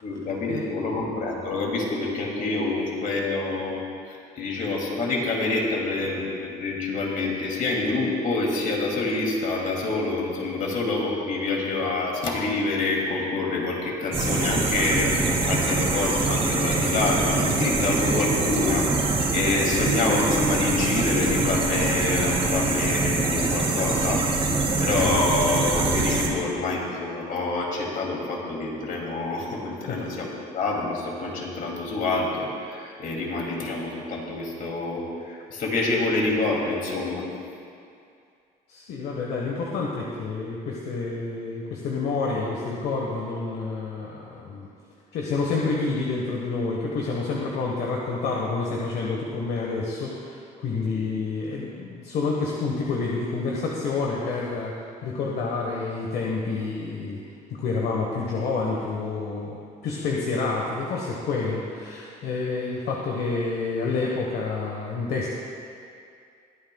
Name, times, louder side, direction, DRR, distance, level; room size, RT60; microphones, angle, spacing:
voice 1, 0.0-3.8 4.3-6.3 6.6-24.2 24.8-30.3 30.5-37.3 50.9-51.0, left 3 dB, 55° left, -2 dB, 2.6 m, -27 dB
sound 1, 14.1-26.3, right 3 dB, 35° right, 2.4 m, -24 dB
voice 2, 38.7-44.7 45.1-54.7 55.0-57.2 57.6-59.6 59.8-65.3, left 4 dB, 70° left, -2 dB, 1.3 m, -28 dB
22.0 x 9.6 x 2.3 m, 2.4 s
cardioid pair, 110°, 17 cm